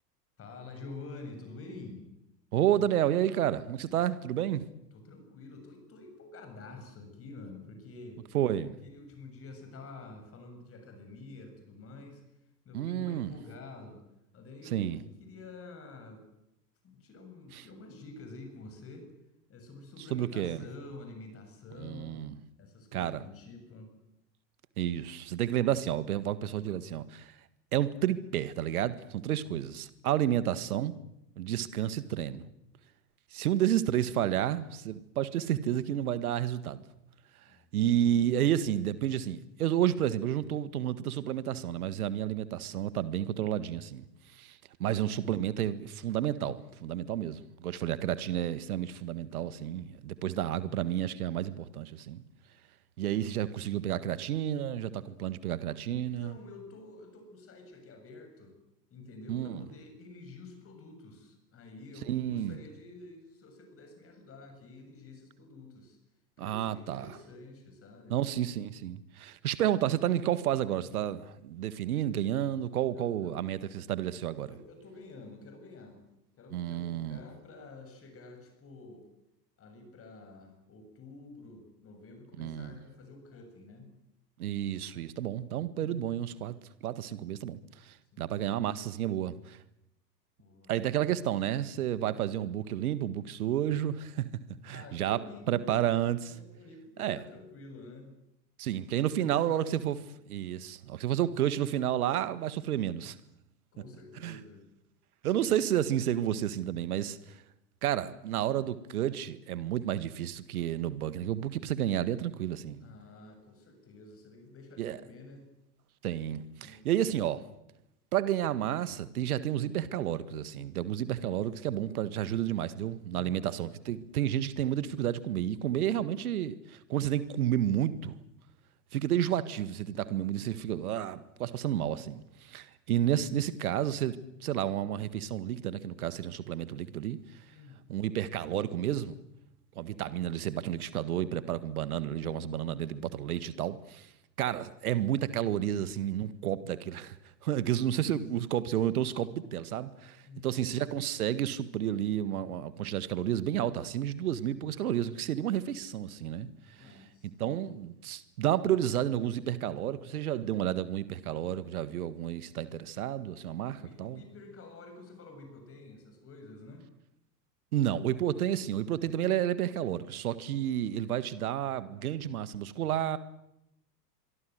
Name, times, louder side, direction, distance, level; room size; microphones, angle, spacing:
voice 1, 0.4-2.0 4.9-8.3 8.8-12.2 12.6-14.0 14.3-14.9 15.2-16.2 17.0-19.1 19.5-22.2 22.6-23.9 37.5-37.6 55.8-58.6 58.9-66.0 66.4-68.2 72.9-73.3 74.5-76.0 76.4-79.1 79.6-83.9 85.7-86.0 88.1-88.6 90.4-90.8 94.7-98.1 99.1-99.9 103.7-104.6 108.0-108.1 112.8-115.5 116.6-117.4 123.1-123.5 137.5-137.8 147.6-148.1 150.2-150.8 156.6-157.4 163.8-166.9, left 3 dB, 25° left, 7.5 m, -49 dB
voice 2, 2.5-4.6 8.3-8.8 12.7-13.4 14.7-15.0 20.1-20.6 21.8-22.4 22.9-23.2 24.8-27.3 27.7-31.0 31.4-32.5 33.3-36.8 37.7-44.1 44.3-52.2 53.0-56.4 59.3-59.6 62.1-62.6 66.4-67.1 68.1-74.5 76.5-77.2 82.4-82.7 84.4-86.5 86.8-87.6 87.9-89.6 90.7-94.3 94.6-95.2 95.5-96.3 97.0-97.2 98.6-100.0 100.3-103.2 104.2-104.4 105.2-107.4 107.8-112.9 114.8-115.0 116.0-117.4 118.1-128.1 128.9-137.2 137.9-139.2 139.8-144.1 144.4-147.2 147.4-150.2 150.4-156.5 157.4-164.2 167.7-173.2, right 11 dB, 60° right, 1.8 m, -31 dB
25.5 x 23.0 x 7.9 m
figure-of-eight pair, 90°, 50 cm